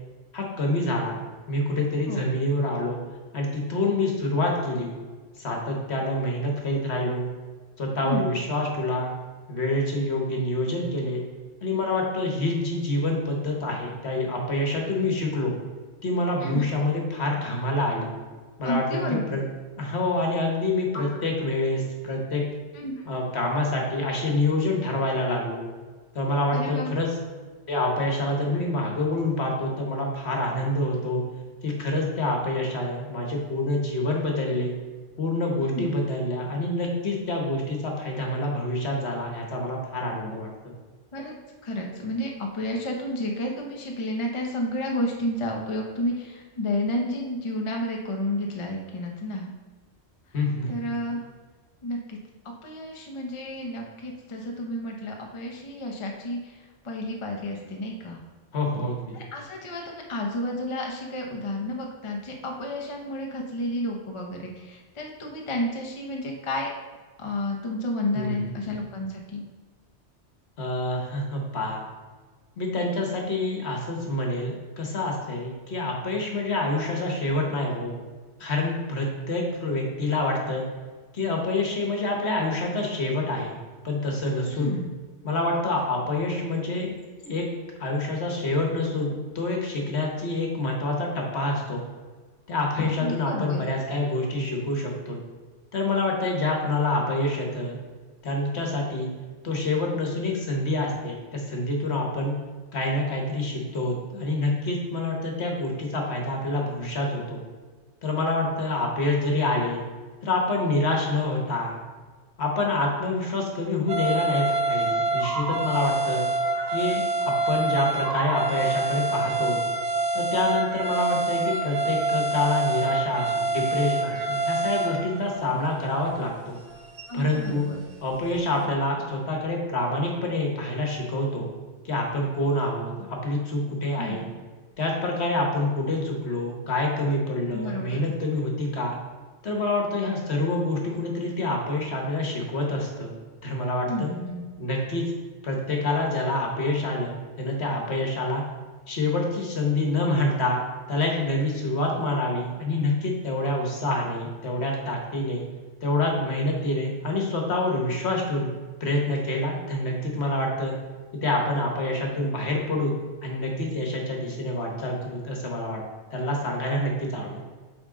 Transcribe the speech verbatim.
हा कमी झाला. मी कुठेतरी हो. जमिनीवर आलो आणि तिथून मी सुरुवात केली. सातत्यानं मेहनत करीत राहिलो. स्वतःवर हं. विश्वास ठेवला. वेळेचे योग्य नियोजन केले आणि मला वाटतं ही जी जीवन पद्धत आहे, त्या अपयशातून मी शिकलो, ती मला हं, हं. भविष्यामध्ये फार कामाला आली. मला अगदी वाटतं मी बरोबर. प्र हो आणि अगदी मी हां. प्रत्येक वेळेस, प्रत्येक हं, हं. अ, कामासाठी असे नियोजन ठरवायला लागलो. तर मला अरे वाटतं वाह! खरंच त्या अपयशाला जर मी मागे वळून पाहतो, तर मला फार आनंद होतो, की खरंच त्या अपयशानं माझे पूर्ण जीवन बदलले, पूर्ण हं, गोष्टी हं. बदलल्या आणि नक्कीच त्या गोष्टीचा फायदा मला भविष्यात झाला ह्याचा मला फार आनंद वाटतो. खरंच, खरंच. म्हणजे अपयशातून जे काही तुम्ही शिकले ना, त्या सगळ्या गोष्टींचा उपयोग तुम्ही दैनंदिन जीवनामध्ये करून घेतला एकंदरीत ना. हं, हं. तर अ, नक्कीच अपयश म्हणजे नक्कीच जसं तुम्ही म्हटलं, अपयश ही यशाची पहिली पायरी असते, नाही का? हो, हो. अगदी. तर असं जेव्हा तुम्ही आजूबाजूला अशी काही उदाहरणं बघतात, जे अपयशांमुळे खचलेली लोकं वगैरे, तर तुम्ही त्यांच्याशी म्हणजे काय अ, तुमचं म्हणणं हं, राहील हं. अशा लोकांसाठी? अ, पहा मी त्यांच्यासाठी असंच म्हणेल, कसं असतंय, की अपयश म्हणजे आयुष्याचा शेवट नाही हो. कारण प्रत्येक व्यक्तीला वाटतं, की अपयश हे म्हणजे आपल्या आयुष्याचा शेवट आहे. पण तसं नसून हं. मला वाटतं अपयश म्हणजे एक आयुष्याचा शेवट नसून तो एक शिकण्याची एक महत्त्वाचा टप्पा असतो. त्या अगदी अपयशातून आपण बरोबर. बऱ्याच काही गोष्टी शिकू शकतो. तर मला वाटतं ज्या कुणाला अपयश येतं, त्यांच्यासाठी तो शेवट नसून एक संधी असते. त्या संधीतून आपण काही ना काहीतरी शिकतो आणि नक्कीच मला वाटतं त्या गोष्टीचा फायदा आपल्याला भविष्यात होतो. तर मला वाटतं अपयश जरी आले, तर आपण निराश न होता आपण आत्मविश्वास कमी होऊ द्यायला नाही पाहिजे. निश्चितच मला वाटतं, की आपण ज्या प्रकारे अपयशाकडे पाहतो, तर त्यानंतर मला वाटतंय, की प्रत्येकाला निराशा असू, डिप्रेशन असू, ह्या सगळ्या गोष्टींचा सामना करावाच लागतो. अगदी परंतु बरोबर. अपयश आपल्याला स्वतःकडे प्रामाणिकपणे पाहायला शिकवतो, की आपण कोण आहोत, आपली चूक कुठे आहे. हं. त्याचप्रकारे आपण कुठे चुकलो, काय कमी पडलं, बरोबर. मेहनत कमी होती का? तर मला वाटतं ह्या सर्व गोष्टी कुठेतरी ते अपयश आपल्याला शिकवत असतं. तर मला हं, वाटतं हं, हं. नक्कीच प्रत्येकाला ज्याला अपयश आलं, त्यानं त्या अपयशाला शेवटची संधी न मानता त्याला एक नवी सुरुवात मानावी आणि नक्कीच तेवढ्या उत्साहाने, तेवढ्या ताकदीने, तेवढ्याच मेहनतीने आणि स्वतःवर विश्वास ठेवून प्रयत्न केला, तर नक्कीच मला वाटतं, की ते आपण अपयशातून बाहेर पडू आणि नक्कीच यशाच्या दिशेने वाटचाल करू, असं मला वाटतं. त्यांना सांगायला नक्कीच आवडेल.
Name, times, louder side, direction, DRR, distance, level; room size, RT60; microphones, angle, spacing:
voice 1, 0.3-1.2 1.5-3.0 3.3-4.9 5.4-7.3 7.8-9.1 9.5-11.2 11.6-15.5 16.0-18.1 18.6-19.4 19.8-22.4 23.0-25.6 26.1-27.1 27.7-31.2 31.6-34.7 35.2-40.7 50.3-50.7 58.5-59.1 68.1-68.5 70.6-71.8 72.6-78.0 78.4-80.6 81.1-83.6 83.8-84.7 85.2-86.9 87.3-87.4 87.8-91.8 92.5-95.2 95.7-97.8 98.2-99.1 99.4-102.3 102.7-107.4 108.0-109.8 110.2-111.8 112.4-116.2 116.7-119.6 120.1-126.6 127.1-127.7 128.0-131.5 131.8-134.3 134.8-139.0 139.4-143.1 143.4-144.1 144.6-145.1 145.4-148.4 148.9-150.6 150.9-155.4 155.8-158.5 158.8-160.7 161.2-162.9 163.2-165.8 166.1-167.4, left 2 dB, 65° left, 0 dB, 1.4 m, -27 dB
voice 2, 18.6-19.4 22.7-23.1 26.5-26.9 35.6-35.9 41.1-49.5 50.7-51.2 51.8-52.2 52.6-58.2 59.1-66.7 67.2-69.4 84.5-84.9 93.0-93.7 127.1-127.8 134.0-134.3 137.5-138.0 143.9-144.4, left 1 dB, 30° left, 0 dB, 0.7 m, -31 dB
sound 1, 113.9-127.5 128.1-128.2, right 2 dB, 40° right, 0.7 m, -26 dB
8.7 x 3.7 x 3.7 m, 1.4 s
omnidirectional pair, 1.2 m